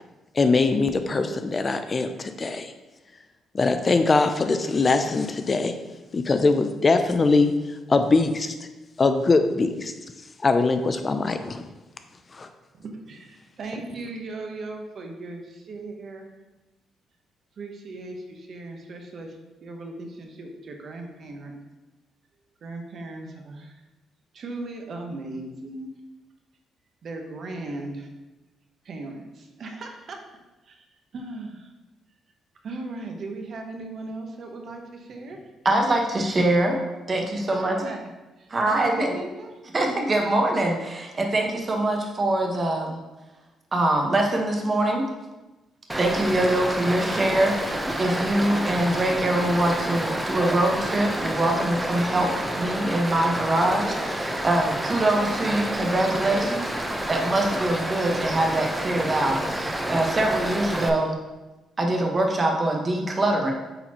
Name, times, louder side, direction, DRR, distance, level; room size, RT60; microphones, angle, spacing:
voice 1, 0.3-2.7 3.5-5.7 6.1-7.5 7.9-8.5 9.0-9.9 10.4-11.6 12.3-12.5, left 3 dB, 35° left, 8 dB, 0.5 m, -22 dB
voice 2, 12.7-16.3 17.6-21.5 22.6-23.8 24.3-25.9 27.0-28.1 28.8-30.2 30.6-30.9 31.1-31.7 32.6-35.4 37.4-38.0 38.4-39.5 39.9-40.0, right 2 dB, 55° right, 3 dB, 1.0 m, -37 dB
voice 3, 35.6-36.8 37.1-37.7 38.5-39.1 39.7-43.0 43.7-45.1 46.0-52.3 52.6-61.1 61.8-63.5, right 1 dB, 35° right, 1 dB, 1.2 m, -24 dB
Stream, 45.9-60.9, right 1 dB, 10° right, 0.7 m, -29 dB
8.8 x 4.0 x 2.9 m, 1.1 s
cardioid pair, 90°, 0 cm